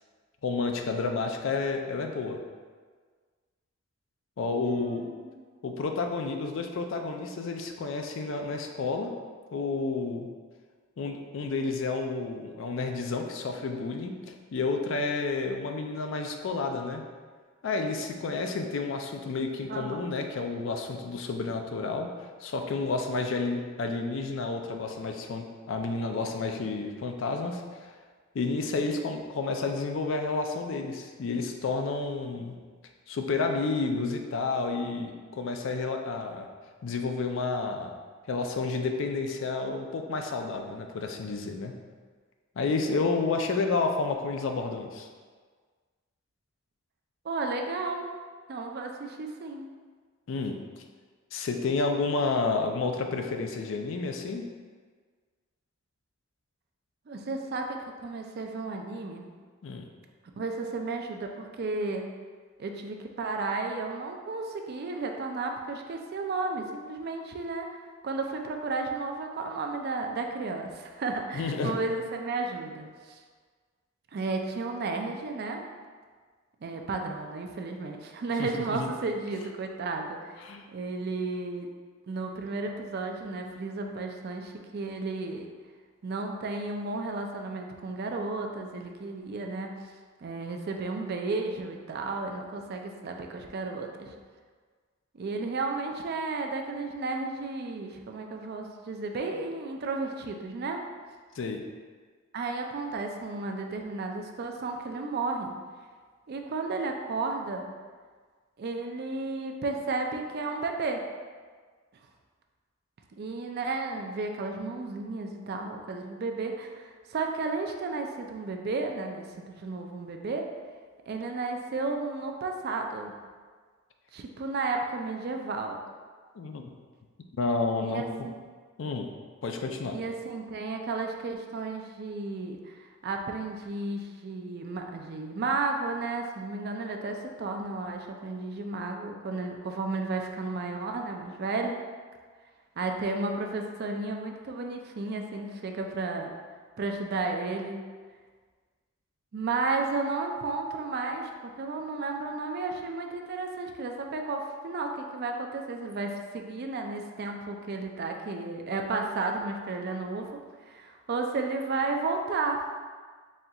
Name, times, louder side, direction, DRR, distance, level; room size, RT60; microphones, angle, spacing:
voice 1, 0.4-2.4 4.4-5.1 5.6-9.1 9.5-10.3 11.0-17.0 17.6-22.1 22.4-27.9 28.3-32.6 33.1-36.5 36.8-38.0 38.3-41.7 42.6-45.1 50.3-50.6 51.3-54.4 59.6-59.9 71.3-71.7 78.4-78.9 80.4-80.6 101.4-101.6 126.3-126.6 127.3-128.3 128.8-129.1 129.4-130.0, left 3 dB, 65° left, 4 dB, 0.4 m, -30 dB
voice 2, 4.6-5.4 19.7-20.0 47.2-48.1 48.5-49.7 57.1-59.2 60.4-62.0 62.6-67.7 68.0-73.2 74.1-75.6 76.6-80.3 80.7-81.7 82.1-85.5 86.0-89.7 90.2-94.1 95.1-100.8 102.3-105.5 106.3-107.7 108.6-111.0 113.1-120.5 121.1-123.1 124.1-125.8 127.8-128.4 129.9-141.8 142.8-146.3 146.8-147.8 149.3-160.3 160.7-162.6, right 3 dB, 50° right, 3 dB, 0.4 m, -33 dB
4.3 x 3.7 x 2.3 m, 1.5 s
head